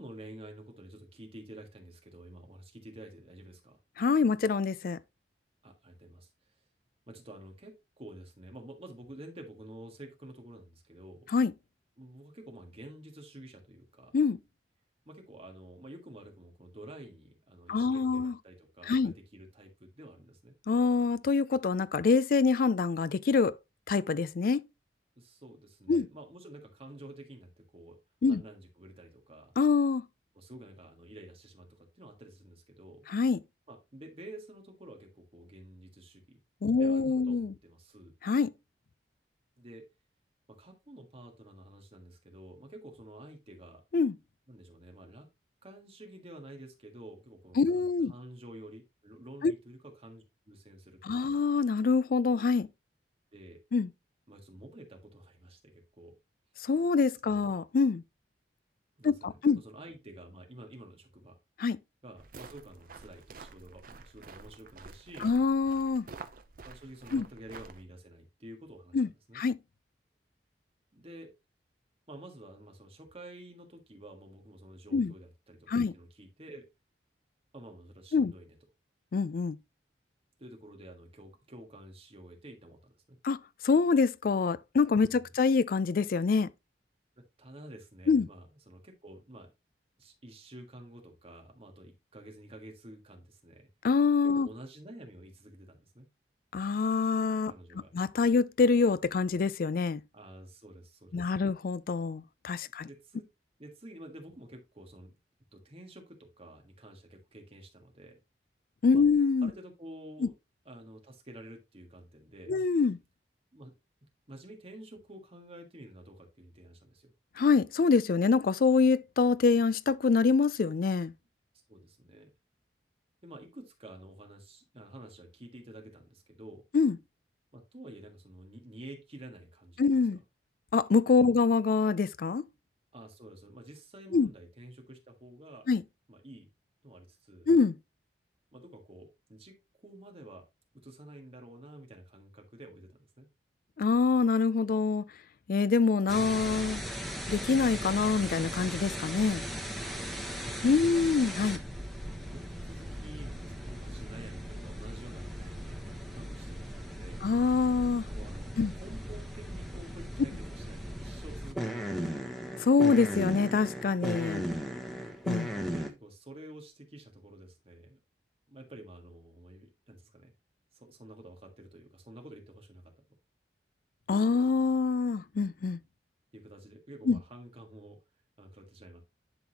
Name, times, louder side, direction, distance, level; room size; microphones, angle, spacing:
voice 1, 0.0-3.8 5.6-6.3 7.1-11.3 12.0-14.2 15.0-20.5 25.2-28.0 28.2-29.5 30.3-33.1 33.7-36.4 36.7-38.1 39.6-39.8 40.5-43.8 44.5-45.3 45.6-51.4 53.3-53.6 54.3-56.2 57.2-57.5 59.0-61.4 62.0-65.3 66.6-69.0 69.3-69.4 70.9-71.3 72.1-76.7 77.5-78.6 80.4-83.2 85.0-85.3 87.4-89.5 90.0-93.7 94.2-96.1 97.5-97.9 100.1-101.4 102.8-103.3 103.6-105.2 105.5-108.2 108.9-109.0 109.4-110.3 110.6-112.6 113.5-113.7 114.3-117.1 121.7-122.3 123.2-126.6 127.5-130.0 131.2-131.3 132.9-135.7 136.1-136.5 136.8-137.5 138.5-140.4 140.7-143.3 149.7-150.7 152.3-157.2 158.1-162.3 165.5-168.0 168.5-170.3 170.7-173.0 176.3-178.0 178.4-179.0, right 1 dB, 35° right, 1.6 m, -50 dB
voice 2, 4.0-5.0 11.3-11.5 14.1-14.4 17.7-18.3 18.9-19.1 20.7-23.6 23.9-24.6 25.9-26.1 28.2-28.4 29.6-30.0 33.1-33.4 36.6-37.5 38.2-38.5 43.9-44.1 47.6-48.1 49.4-49.5 51.0-52.7 53.7-53.9 56.6-58.0 59.0-59.6 61.6-61.8 65.2-66.0 67.1-67.2 68.9-69.1 69.3-69.6 74.9-75.1 75.7-75.9 78.1-78.3 79.1-79.6 83.2-83.4 83.6-86.5 88.1-88.3 93.8-94.5 96.5-97.5 97.9-100.0 101.1-102.9 108.8-109.5 112.5-113.0 117.4-121.1 126.7-127.0 129.8-130.2 130.7-132.4 134.1-134.3 135.7-135.8 137.5-137.8 143.8-145.0 145.5-146.8 147.3-149.4 150.6-151.6 157.2-158.0 158.6-158.7 162.6-164.4 165.3-165.5 174.1-175.8 177.1-177.2, left 4 dB, 55° left, 0.4 m, -25 dB
sound 1, 62.2-67.8, right 4 dB, 50° right, 0.6 m, -49 dB
sound 2, 146.1-165.9, equal, ahead, 1.0 m, -38 dB
10.5 x 4.0 x 2.9 m
head